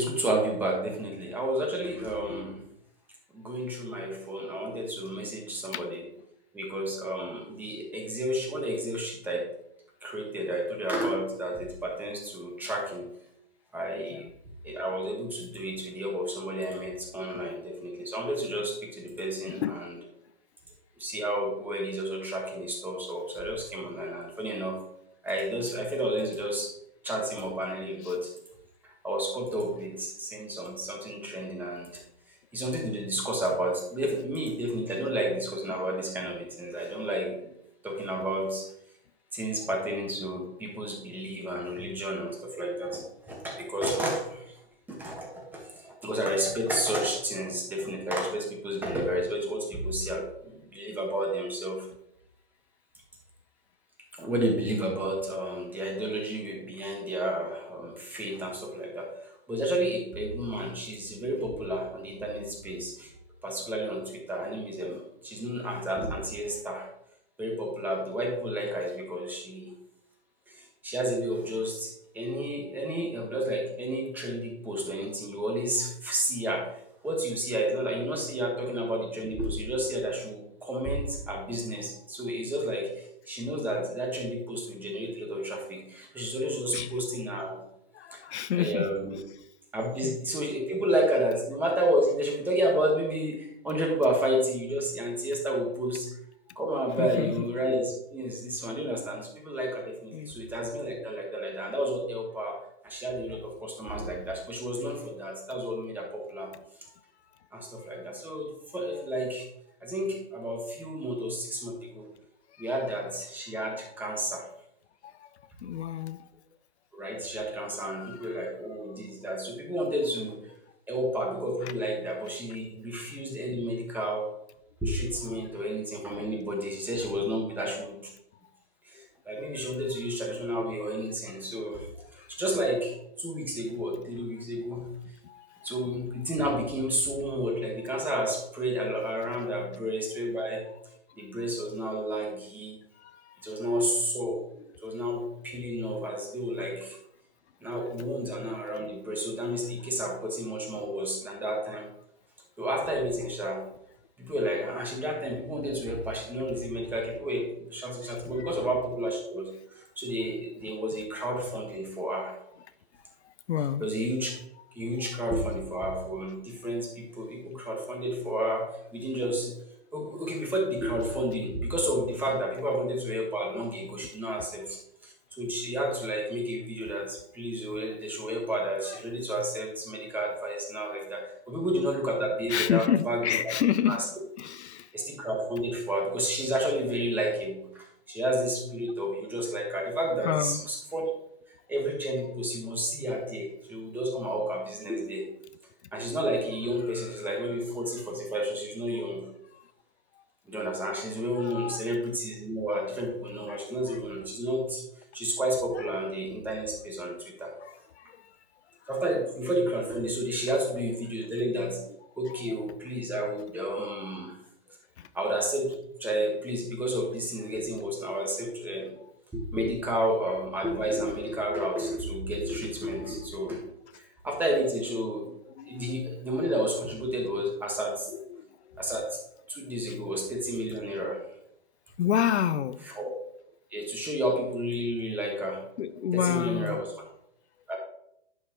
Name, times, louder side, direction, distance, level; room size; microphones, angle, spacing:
voice 1, 0.0-2.6 3.3-6.0 6.5-9.5 10.0-13.1 13.7-14.2 14.6-19.9 21.0-24.8 25.2-26.7 27.0-28.3 28.8-32.0 32.5-37.5 37.8-38.7 39.3-44.6 44.9-51.9 54.1-63.1 63.4-66.9 67.4-69.7 70.5-76.7 77.0-87.6 88.1-88.2 88.6-89.2 89.7-96.1 96.5-106.5 107.5-109.4 109.8-112.1 112.6-114.5 116.9-120.5 120.9-124.3 124.8-128.0 128.8-131.9 132.1-134.9 135.6-140.6 141.2-142.8 143.4-144.4 144.8-147.0 147.6-151.9 152.6-153.6 154.2-162.3 163.8-164.3 164.7-169.5 169.9-183.2 183.9-184.0 184.9-191.0 191.7-195.2 195.9-199.3 200.5-204.8 205.1-207.5 208.9-211.8 212.2-214.3 215.1-215.7 216.0-218.9 219.3-223.6 224.0-225.2 225.7-228.1 228.8-229.2 229.5-231.2 233.0-233.1 233.7-235.6 236.1-236.8 237.7-237.8, equal, 5° right, 1.3 m, -31 dB
voice 2, 19.5-19.8 28.0-28.2 35.0-35.1 86.7-86.9 87.9-88.9 89.4-89.5 90.0-90.2 97.0-97.5 100.1-100.4 107.6-108.0 112.5-112.7 113.8-113.9 115.0-116.3 117.8-118.5 118.9-119.0 121.6-121.7 125.1-125.5 126.4-126.7 129.0-129.1 132.0-132.3 135.2-135.7 141.1-141.5 143.0-143.6 158.0-158.5 160.7-160.8 163.2-163.9 178.9-179.0 182.5-184.0 184.4-184.9 190.2-190.6 197.0-197.1 197.5-197.6 198.9-199.0 199.5-199.6 201.4-201.9 203.5-204.0 205.7-205.9 207.6-208.4 208.8-208.9 212.3-212.6 215.0-215.1 223.0-223.1 225.3-226.2 227.3-227.4 228.1-228.9 229.9-230.0 232.0-232.8 235.8-236.8, left 10 dB, 90° left, 0.6 m, -31 dB
11.0 x 5.7 x 2.9 m
hypercardioid pair, 150°, 33 cm